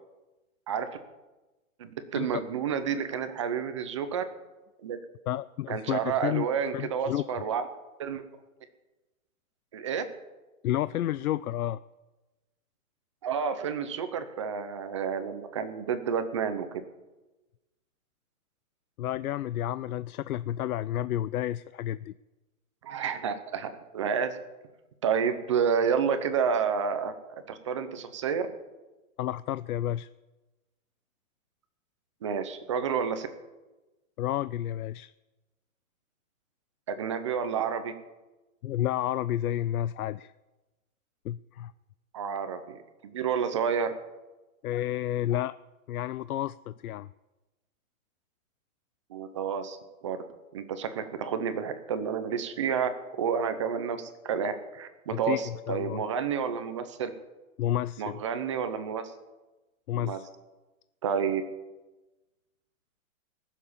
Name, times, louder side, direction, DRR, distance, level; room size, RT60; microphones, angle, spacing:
voice 1, 1.8-4.2 4.8-5.0 5.7-7.6 8.0-8.2 9.7-10.0 13.2-16.8 22.8-24.3 25.0-27.1 27.5-28.5 32.2-33.3 36.9-37.9 42.1-43.9 49.1-49.8 50.0-50.2 50.5-57.1 58.0-59.1 59.9-60.2 61.0-61.4, right 7 dB, 20° right, 9 dB, 0.7 m, -30 dB
voice 2, 5.3-6.5 6.7-7.2 10.6-11.8 19.0-22.1 29.2-30.1 34.2-35.1 38.6-40.3 41.2-41.7 44.6-45.6 45.9-47.1 55.1-56.0 57.6-58.1 59.9-60.2, left 12 dB, 90° left, 16 dB, 0.6 m, -31 dB
19.0 x 7.3 x 8.6 m, 1.1 s
hypercardioid pair, 175°, 42 cm